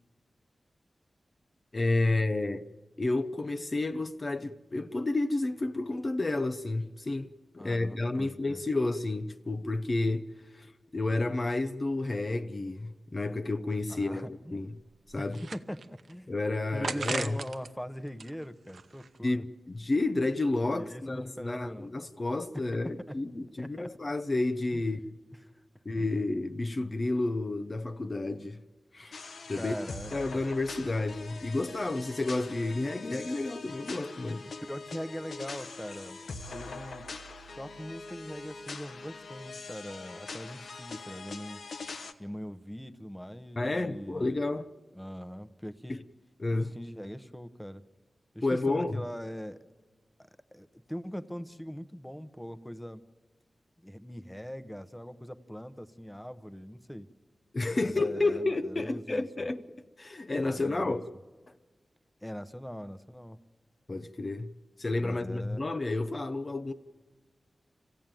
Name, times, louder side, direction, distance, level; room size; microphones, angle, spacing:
voice 1, 1.7-2.6 3.0-14.7 15.1-15.4 16.3-17.4 19.2-25.0 25.8-28.6 28.9-29.2 29.5-29.7 30.1-34.5 43.6-44.7 45.9-46.0 46.4-46.7 48.4-49.0 57.5-61.1 63.9-64.5 64.8-66.7, left 2 dB, 40° left, 0.6 m, -31 dB
voice 2, 7.6-8.6 13.9-14.6 15.2-16.3 16.7-19.4 20.7-21.9 22.5-23.2 23.6-23.9 24.7-24.8 25.4-25.5 26.0-26.1 29.6-30.4 34.7-36.2 36.5-37.0 37.6-41.6 42.2-44.4 44.9-46.0 46.5-47.8 48.3-49.6 50.2-53.0 53.8-57.1 57.8-59.2 60.3-61.0 62.2-63.4 65.0-65.6, equal, 5° left, 0.8 m, -41 dB
sound 1, 14.8-16.1 16.8-17.7 18.1-19.3, right 5 dB, 85° right, 0.8 m, -38 dB
sound 2, 29.1-42.1, left 3 dB, 85° left, 1.0 m, -43 dB
25.5 x 15.5 x 9.0 m
wide cardioid pair, 85°, 0 cm